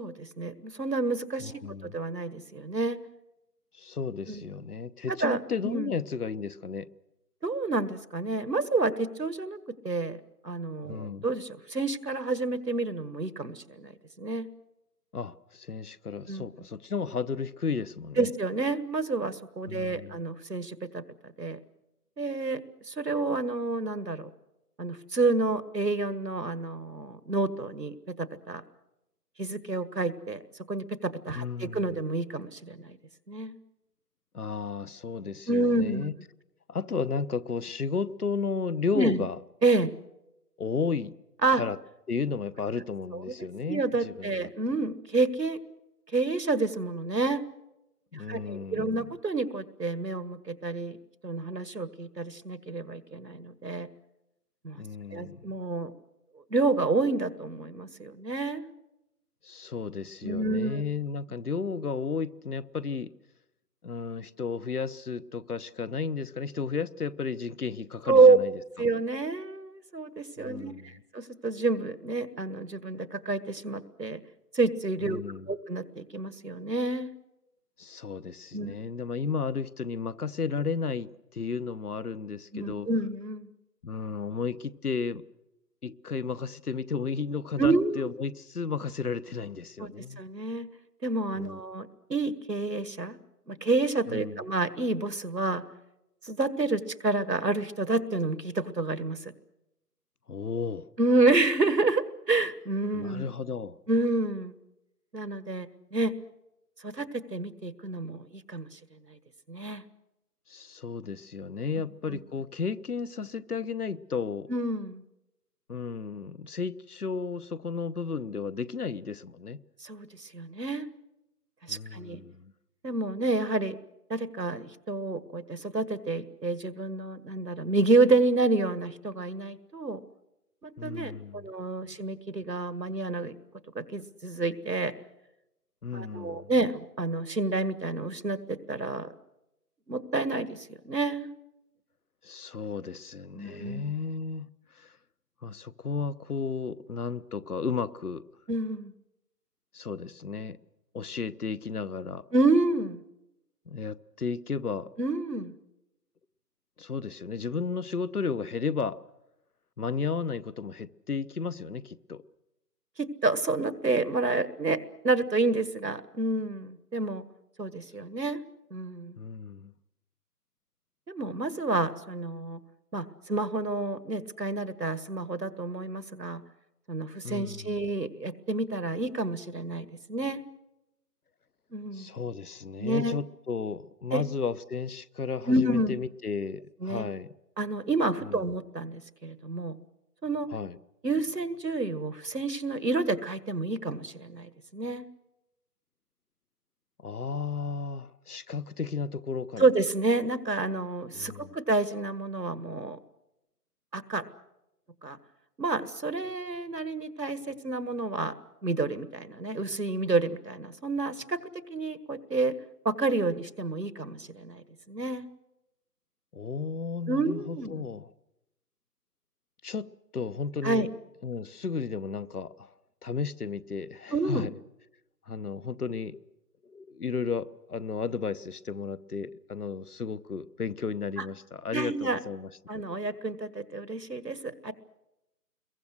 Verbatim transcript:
そうですね。そんな難しいことでうん。はないですよね。そうでうん。すよね。手ただ帳ってどんうん。なやつがいいんですかね？どうなんですかね。まずは手帳じゃなくて、あの、うん。どうでしょう、付箋紙から始めてみるのもいいかもしれないですね。あ、付箋紙から、うん。そうか、そっちの方がハードル低いですもんですね。よね。まずはそこうで、あん。の、付箋紙ペタペタで、で、それをあの、なんだろう、あの、普通の エーよん のあの、ノートにペタペタ日付を書いて、そこにペタペタう貼っていくのでん。もいいかもしれないですね。ああ、そうでうすよね。ん。あとはなんかこう仕事のええ、量がええ。多いかあ、らっていうのもやっぱあると思うんでそうすよね、ですよ。だっ自分で。て、うん、経験経営者ですものね。やうーはりいろんなこん。とにこうやって目を向けたり、人の話を聞いたりしなければいけないので、まあ、うーそりゃん。もう量が多いんだと思いますよね。そうですうよーん。ね。なんか量が多いってね、やっぱり、うーん、人を増やすとかしかないんですかね。人を増やすとやっぱり人件費かかるじゃそうですないですか。よね。そうですうよね。ん。そうすると準部ね、あの、自分で抱えてしまって、ついついう量がん。多くなっていきますよね。そうでうん。すね。でも今ある人に任せられないっていうのもあるんですけど、うんうんうん。うん、思い切って一回任せてみてもいいのかなってうーん。思いつつ、任せられてないんですそうですよね。よね。でもあうん。の、いい経営者、ま、経営者というか、うん。まあ、いいボスは、育てる力がある人だっていうのも聞いたことがあります。おお。うん。うん。なるほど。うん。なので、ね、育ててみていくのもいいかもしれないですね。そうですよね。やっぱうん。りこう経験させてあげないと、うん。うん、成長そこの部分ではできないですもんね。そうですよね。う確かに。ん。でもね、やはり誰か人をこうやって育てていって、自分のなんだろう、右腕になるような人がいないと、まうたね、こん。の締め切りが間に合わないことがきず続いて、うあの、ん。ね、あの、信頼みたいのを失ってったら、もったいないですよね。そうですうん。ね。ま、そこはこう、なんとかうまく、うん。そうですね、教えていきながらうん。やっていけば、うん。そうですよね、自分の仕事量が減れば、間に合わないことも減っていきますよね、きっと。きっとそうなってもらえね、なるといいんですが、うん、でも、そうですよね。うん。うん。でもまずはその、ま、スマホのね、使い慣れたスマホだと思いますが、その付う箋ん。紙やってみたらいいかもしれないですね。うん。そうですね。ね。ちょっと、まえずは付箋紙から始めうん。てみて、ね。はい。あの、今ふと思うん。ったんですけれども、そのはい。優先順位を付箋紙の色で変えてもいいかもしれないですね。ああ、視覚的なところかそうら。ですね。なんかあの、すごうん。く大事なものはもう赤とか、まあ、それなりに大切なものは緑みたいなね、薄い緑みたいな、そんな視覚的にこうやって分かるようにしてもいいかもしれないですね。おお、うなるほーん。ど。ちょっとほんとに、はい。うん、すぐにでもなんか試してみて、うはい。ん。あの、ほんとに色々あの、アドバイスしてもらって、あの、すごく勉強になりあ、ました。ありがとうごいやいや、ざいました。あの、お役に立てて嬉しいです。あ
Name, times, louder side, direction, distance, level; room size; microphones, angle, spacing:
voice 1, 0.0-3.0 4.3-4.4 5.2-5.9 7.4-9.6 9.8-10.2 10.4-13.9 14.2-14.5 16.3-16.5 18.2-21.0 21.4-21.6 22.2-22.6 22.9-24.3 24.8-28.6 29.4-30.4 30.7-33.0 33.3-33.6 35.5-36.1 38.9-39.2 39.6-39.9 41.4-41.6 43.7-45.6 46.1-47.4 48.1-51.0 51.2-53.9 54.6-54.8 55.1-55.9 56.5-58.7 60.2-60.8 68.1-68.4 68.8-74.2 74.5-75.2 75.5-77.1 78.5-78.7 82.5-83.5 87.6-88.0 89.8-90.7 91.0-93.2 93.5-95.6 96.3-99.3 101.0-103.3 103.9-104.5 105.1-106.1 106.8-108.8 109.1-109.2 109.5-109.8 112.1-112.2 114.5-115.0 119.8-120.9 121.6-122.2 122.8-123.8 124.1-130.0 130.6-133.3 133.7-134.9 135.9-139.1 139.9-140.6 140.8-141.3 143.3-143.8 148.5-148.9 152.3-153.0 155.0-155.5 163.0-164.8 165.0-167.2 167.6-168.4 168.7-169.2 171.1-172.6 172.9-176.4 176.9-180.4 181.7-182.1 182.8-183.2 184.1-184.2 185.5-185.9 186.8-187.1 187.6-189.8 190.2-190.5 191.0-195.0 199.6-203.0 203.9-204.2 205.0-205.2 205.6-208.3 208.6-211.4 211.7-212.5 212.8-215.3 217.1-217.8 220.6-220.9 224.1-224.5 231.7-232.2 232.7-234.7, right 3 dB, 90° right, 1.7 m, -29 dB
voice 2, 1.4-2.0 3.7-6.9 10.9-11.2 15.1-18.3 19.7-20.2 31.3-31.9 34.3-36.1 36.7-39.4 40.6-41.1 41.5-41.8 42.1-44.5 48.1-49.1 54.7-55.5 59.4-63.1 63.8-68.5 70.4-71.0 75.0-75.5 77.8-82.9 83.8-85.2 85.8-90.2 91.3-91.6 94.1-94.4 100.3-100.9 102.9-103.8 110.5-114.5 115.7-119.6 121.7-122.5 130.8-131.5 135.8-136.5 142.2-144.5 144.7-145.0 145.4-148.2 149.7-150.6 150.9-152.3 153.7-154.9 156.8-159.0 159.8-162.2 169.2-169.7 177.2-177.8 181.9-187.3 188.2-188.4 190.5-190.8 197.0-199.7 201.1-201.6 216.3-218.1 219.6-220.9 221.2-222.7 223.0-224.5 225.3-226.2 226.6-232.5, left 5 dB, 65° left, 0.9 m, -33 dB
26.5 x 22.0 x 6.4 m
figure-of-eight pair, 160°, 48 cm